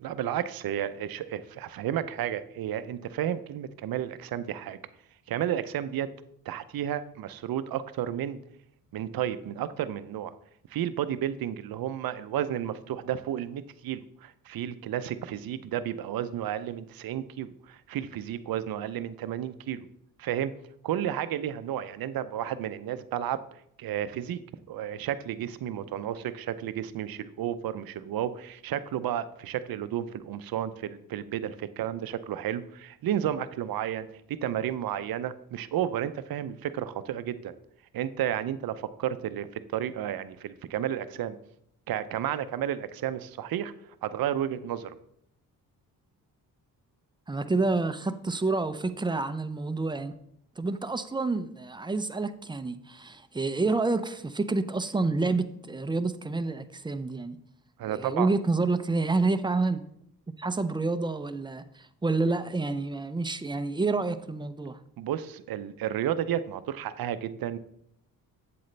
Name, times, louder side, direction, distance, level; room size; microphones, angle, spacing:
voice 1, 0.0-4.8 5.3-6.1 6.5-8.4 8.9-10.3 10.7-19.9 20.2-20.5 20.8-23.4 23.8-24.4 24.7-34.1 34.4-37.5 37.9-39.5 39.7-41.4 41.9-43.7 44.0-45.0 57.8-58.3 65.0-67.6, right 10 dB, 70° right, 0.6 m, -32 dB
voice 2, 47.3-50.1 50.6-57.4 57.9-59.8 60.4-64.8, right 3 dB, 10° right, 0.6 m, -28 dB
7.9 x 7.7 x 3.3 m
cardioid pair, 65°, 37 cm